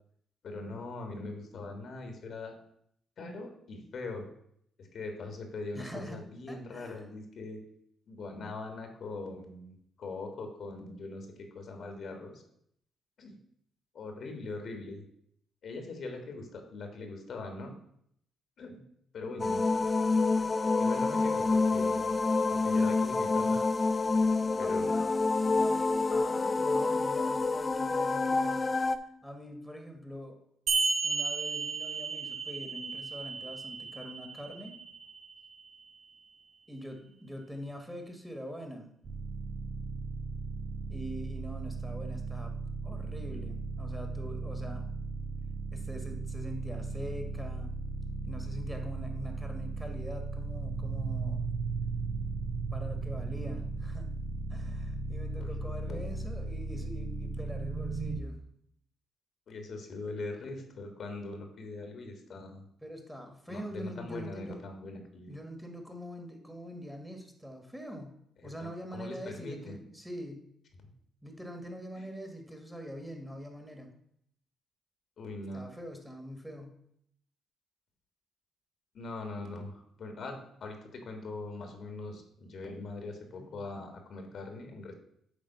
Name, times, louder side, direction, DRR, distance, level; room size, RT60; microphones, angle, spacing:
voice 1, 0.4-2.5 3.2-4.3 4.8-7.6 8.1-12.4 13.2-13.3 13.9-15.0 15.6-17.7 18.6-18.8 19.1-19.6 20.8-22.1 22.5-23.7 24.5-24.9 55.4-55.5 55.9-56.2 59.5-62.6 63.5-65.4 68.4-69.8 70.8-70.9 71.9-72.1 75.2-75.7 78.9-84.9, left 3 dB, 60° left, 5 dB, 1.6 m, -41 dB
voice 2, 5.7-6.2 6.5-7.1 24.6-25.1 25.4-28.7 29.2-30.4 31.0-34.8 36.7-38.9 40.9-42.5 42.8-44.9 45.7-47.8 48.2-51.5 52.7-54.1 54.5-58.4 62.8-64.6 65.3-68.1 68.4-70.5 71.2-73.9 75.5-76.7 83.3-83.6, equal, 5° right, 4 dB, 1.5 m, -44 dB
sound 1, 19.4-29.0, left 3 dB, 25° left, 0.5 m, -27 dB
sound 2, 30.7-35.7, right 5 dB, 75° right, 1.2 m, -34 dB
sound 3, 39.0-58.2, right 3 dB, 45° right, 0.9 m, -36 dB
8.6 x 3.5 x 5.5 m, 0.70 s
cardioid pair, 90°, 0 cm